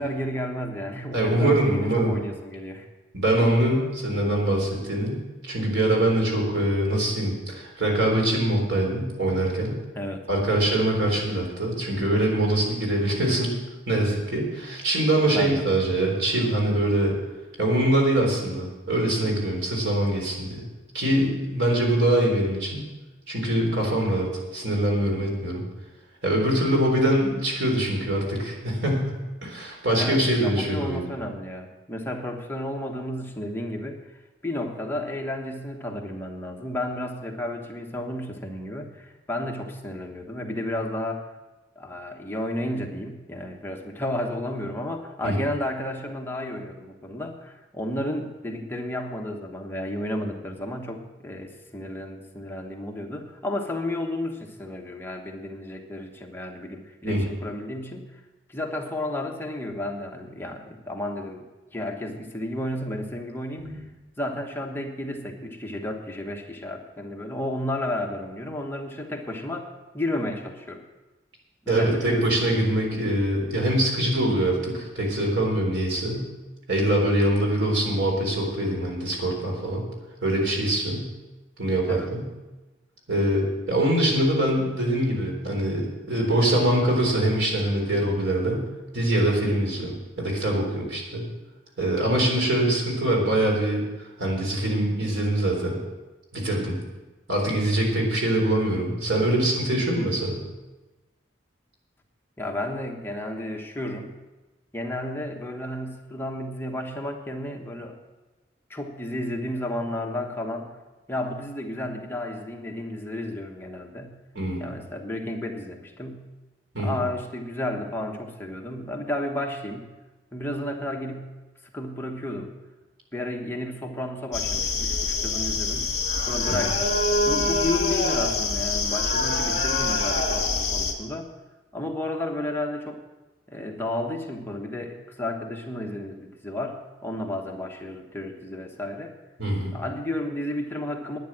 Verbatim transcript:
geri gelmez yani. Evet, umarım, çok umarım. oynayasım geliyor. Ben anlıyorum senin neden bahsettiğini. Çünkü bir ara ben de çok e, nasıl diyeyim rekabetçi bir moddaydım oynarken. Evet. Arkadaşlarıma karşı bile hatta. Çünkü öyle bir modasına girebiliyorsun ne yazık ki. Şimdi ama şey Ben sadece ya, chill hani böyle ya umurumda değil aslında. Öylesine giriyorum sırf zaman geçsin diye. Ki bence bu daha iyi benim için. Çünkü kafam rahat, sinirlenmiyorum etmiyorum. Ya öbür türlü hobiden çıkıyordu çünkü artık. Başka bir yani şey ya hobi dönüşüyordu olması oyun. önemli ya. Mesela profesyonel olmadığımız için dediğin gibi bir noktada eğlencesini tadabilmen lazım. Ben biraz rekabetçi bir insan olduğum için senin gibi. Ben de çok sinirleniyordum ve bir de biraz daha aa, iyi oynayınca diyeyim. Yani biraz mütevazı olamıyorum ama Hı aa, hı. genelde arkadaşlarımla daha iyi oynuyorum bu konuda. Onların dediklerimi yapmadığı zaman veya iyi oynamadıkları zaman çok e, sinirlen, sinirlendiğim oluyordu. Ama samimi olduğumuz için sinirleniyorum. Yani beni dinleyecekleri için veya ne bileyim Hı hı. iletişim kurabildiğim için. Ki zaten sonralarda senin gibi ben de hani yani aman dedim ki herkes istediği gibi oynasın ben istediğim gibi oynayayım. Zaten şu an denk gelirsek üç kişi, dört kişi, beş kişi artık hani böyle o onlarla beraber oynuyorum. Onların içine tek başıma girmemeye çalışıyorum. Evet, tek başına girmek e, ya hem sıkıcı da oluyor artık. Pek zevk almıyorum niyeyse. Ya illa böyle yanında biri olsun muhabbet sohbet edeyim hani Discord'dan falan. Öyle bir şey istiyorum. Bunu Evet. yaparken. Ee, ya onun dışında da ben dediğim gibi hani e, boş zaman kalırsa hem işten hem de diğer hobilerle dizi ya da film izliyorum. Ya da kitap okuyorum işte. Ee, ama şimdi şöyle bir sıkıntı var. Bayağı bir hani dizi film izledim zaten. Bitirdim. Artık izleyecek pek bir şey de bulamıyorum. Sen öyle bir sıkıntı yaşıyor musun mesela? Ya ben de genelde yaşıyorum. Genelde böyle hani sıfırdan bir diziye başlamak yerine böyle çok dizi izlediğim zamanlardan kalan ya bu dizi de güzeldi bir daha izleyeyim dediğim dizileri izliyorum genelde. Ya Hmm. mesela Breaking Bad izlemiştim. Hı hı. Aa işte güzeldi falan çok seviyordum. Ben bir daha bir başlayayım. Birazına kadar gelip sıkılıp bırakıyordum. Bir ara yeni bir Sopranos'a başlamıştım. Üç buçuk sezon izledim. Sonra bıraktım. Çok bu huyum değildir aslında yani. Başladığım işi bitiririm mesela rekabetçi konusunda. Ama bu aralar böyle herhalde çok e, dağıldığı için bu konu. Bir de kız arkadaşımla izlediğimiz bir dizi var. Onunla bazen başlıyoruz, bitiriyoruz dizi vesaire. Hı hı. Hadi diyorum dizi bitirme hakkım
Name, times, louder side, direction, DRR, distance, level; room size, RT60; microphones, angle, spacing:
voice 1, 0.0-2.9 10.0-10.3 15.3-15.8 29.9-34.2 34.4-41.3 41.8-58.2 58.5-61.5 61.7-63.8 64.2-70.8 71.7-72.3 81.9-82.1 102.4-104.1 104.7-108.0 108.7-110.8 111.1-114.2 114.6-116.3 116.8-119.9 120.3-121.3 121.7-122.5 123.1-126.0 126.3-127.0 127.3-131.3 131.7-133.0 133.5-139.1 139.7-141.2, left 1 dB, 10° left, 1 dB, 1.2 m, -32 dB
voice 2, 1.1-2.2 3.1-9.8 10.3-13.6 13.9-17.1 17.6-20.6 20.9-22.8 23.3-25.6 26.2-29.1 29.4-31.0 45.2-45.4 57.0-57.2 63.6-63.8 71.7-76.3 76.7-79.9 80.2-81.1 81.6-82.3 83.1-88.7 88.9-91.2 91.8-93.8 94.2-95.8 96.3-96.8 97.3-100.4 114.3-114.7 116.7-117.0 126.4-126.7 139.4-139.8, right 1 dB, 90° right, 0 dB, 3.8 m, -23 dB
sound 1, 124.3-130.9, left 3 dB, 40° left, 2.4 m, -25 dB
10.5 x 9.6 x 7.5 m, 1.2 s
head